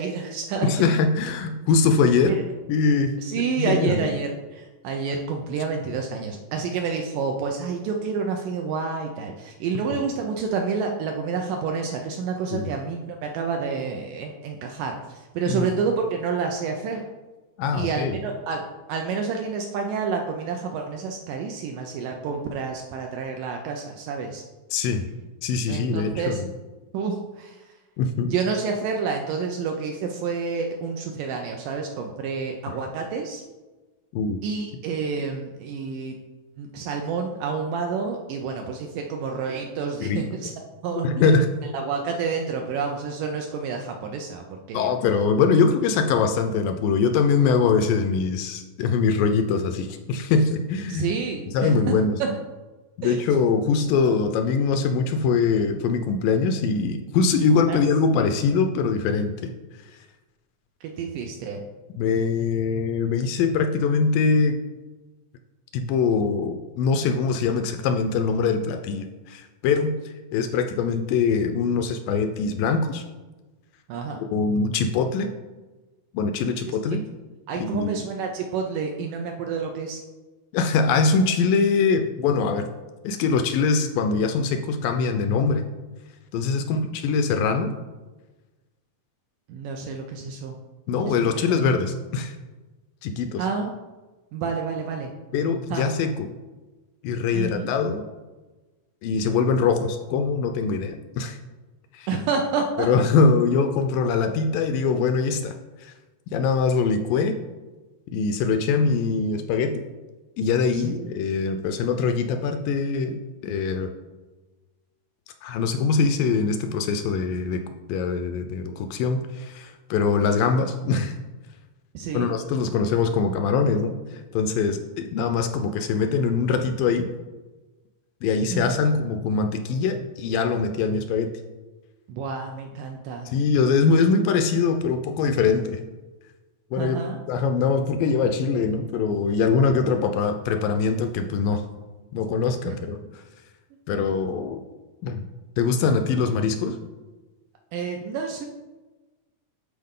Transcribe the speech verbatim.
Justo fue ayer. Y- Sí, ayer, ayer. Ayer cumplía veintidós años. Así que me dijo, pues, ay, yo quiero una fideuá y tal. Y luego le gusta mucho también la, la comida japonesa, que es una cosa que a mí no me acaba de en- encajar. Pero sobre todo porque no la sé hacer. Ah, Y ok. al menos, al, al menos aquí en España la comida japonesa es carísima si la compras para traerla a casa, ¿sabes? Sí, sí, sí, sí, de hecho. Entonces, uf, yo no sé hacerla, entonces lo que hice fue un sucedáneo, ¿sabes? Compré aguacates Uh, y, eh, y salmón ahumado y bueno, pues hice como rollitos qué de rico. salmón con el aguacate dentro, pero vamos, eso no es comida japonesa, porque No, pero bueno, yo creo que saca bastante el apuro. Yo también me hago a veces mis, mis rollitos así. sí, Saben muy buenos. De hecho, justo también no hace mucho fue, fue mi cumpleaños y justo yo igual pedí algo parecido, pero diferente. ¿qué te hiciste? Me, me hice prácticamente tipo, no sé cómo se llama exactamente el nombre del platillo, pero es prácticamente unos espaguetis blancos Ajá, con chipotle, bueno, chile chipotle. sí. Ay, cómo me Y, suena chipotle y no me acuerdo de lo que es. ah, es un chile, bueno, a ver, es que los chiles cuando ya son secos cambian de nombre. Entonces es como un chile serrano, No sé lo que es eso. ¿no? O los chiles Explícamelo. verdes, chiquitos, Ah, vale, vale, vale. pero ya Ja. seco y Ujú. rehidratado y se vuelven rojos. ¿Cómo? No tengo idea. Pero yo compro la latita y digo, bueno, ya está. Ya nada más lo licué y se lo eché a mi espagueti. Y ya de ahí, Sí. eh, pues en otra ollita aparte, eh, ah, no sé cómo se dice en este proceso de, de co- de- de- de cocción, pero las gambas, bueno, Sí. nosotros los conocemos como camarones, ¿no? Entonces, eh, nada más como que se meten en un ratito ahí, de ahí se Ujú. asan como con mantequilla y ya lo metí a mi espagueti. Buah, me encanta. Sí, o sea, es muy, es muy parecido, pero un poco diferente. Bueno, yo, Ajá. ajá, nada más porque lleva chile, ¿no? Pero, y alguna que otra papa- preparamiento que pues no, no conozca, pero, pero, ¿te gustan a ti los mariscos? Eh, no sé.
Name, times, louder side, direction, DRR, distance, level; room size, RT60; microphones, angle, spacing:
voice 1, 0.0-0.7 2.3-2.4 3.2-17.0 17.7-18.6 18.9-24.4 25.7-26.4 26.9-27.6 28.3-33.4 34.4-36.2 36.6-40.5 40.8-41.1 41.7-44.9 50.9-52.0 52.2-52.4 53.0-53.2 57.7-57.8 60.8-61.6 73.9-74.2 77.5-80.0 86.6-86.9 89.5-90.6 91.1-91.3 93.4-93.8 94.3-95.1 95.7-95.9 97.3-97.7 102.1-102.9 110.7-111.1 121.9-122.3 128.5-128.7 132.1-133.3 136.8-137.2 142.7-142.8 147.7-148.5, right 5 dB, 80° right, 3 dB, 2.0 m, -29 dB
voice 2, 0.6-2.3 2.7-3.1 3.6-4.1 12.5-12.7 15.5-15.7 17.6-18.2 24.7-25.1 25.4-26.5 28.0-28.3 32.7-32.8 34.1-34.4 40.0-40.5 41.0-41.5 44.7-51.1 51.5-52.2 53.0-59.5 59.9-60.0 62.0-64.6 65.7-73.0 74.3-75.3 76.1-77.0 77.6-78.0 80.5-82.7 83.0-85.6 86.3-87.8 90.9-92.4 93.0-93.5 95.3-96.3 97.0-98.0 99.0-101.4 101.9-102.1 102.8-105.6 105.8-105.9 106.3-107.4 108.1-109.8 110.4-113.2 113.4-113.9 115.4-117.6 117.9-121.2 122.1-127.1 128.2-131.3 133.3-135.8 136.7-137.0 137.3-141.6 142.1-143.0 143.9-144.6 145.0-145.2 145.6-146.8, left 5 dB, 80° left, 6 dB, 2.1 m, -23 dB
11.5 x 4.3 x 3.7 m, 1.2 s
omnidirectional pair, 4.1 m